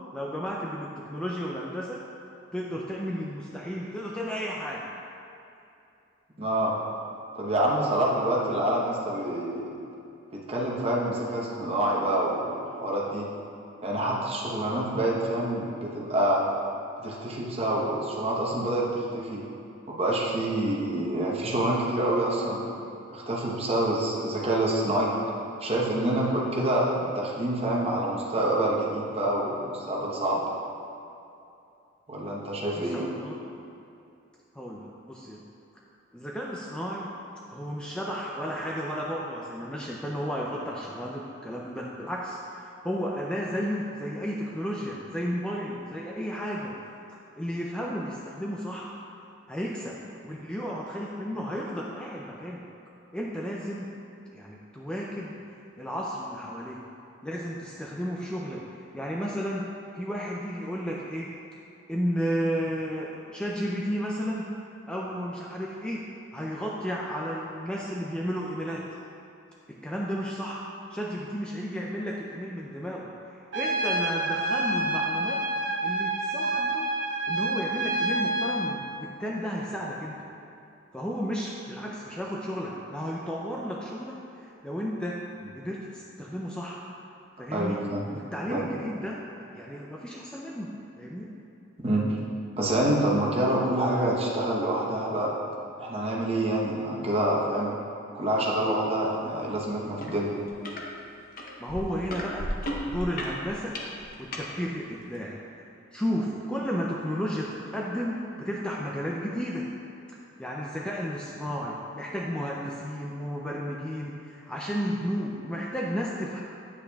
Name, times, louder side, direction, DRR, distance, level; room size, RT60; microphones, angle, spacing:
voice 1, 0.1-2.1 2.5-4.9 32.8-33.4 34.5-35.4 36.1-37.1 37.5-46.8 47.4-48.9 49.5-52.6 53.1-53.9 54.3-55.3 55.8-56.8 57.2-58.7 58.9-59.7 59.9-61.3 61.9-64.5 64.9-66.0 66.3-68.8 69.7-70.6 70.9-75.4 75.8-76.9 77.3-80.3 80.9-85.2 85.5-86.8 87.4-87.8 88.1-91.3 101.6-102.5 102.8-103.8 104.2-105.4 105.9-109.7 110.1-116.4, equal, 5° left, -4 dB, 0.4 m, -33 dB
voice 2, 6.4-6.7 7.3-9.7 10.3-13.3 13.8-16.4 17.0-19.4 19.9-22.6 23.1-25.1 25.6-30.4 32.1-33.1 87.5-88.0 88.5-88.6 91.8-92.1 92.6-95.3 95.8-97.7 98.1-100.3, right 1 dB, 30° right, -4 dB, 0.9 m, -27 dB
Trumpet, 73.5-78.7, right 2 dB, 70° right, 0.7 m, -28 dB
sound 1, 100.0-100.1 100.5-100.8 101.4-104.5 105.2-105.3, left 1 dB, 50° left, 0.8 m, -34 dB
8.6 x 7.4 x 2.3 m, 2.7 s
head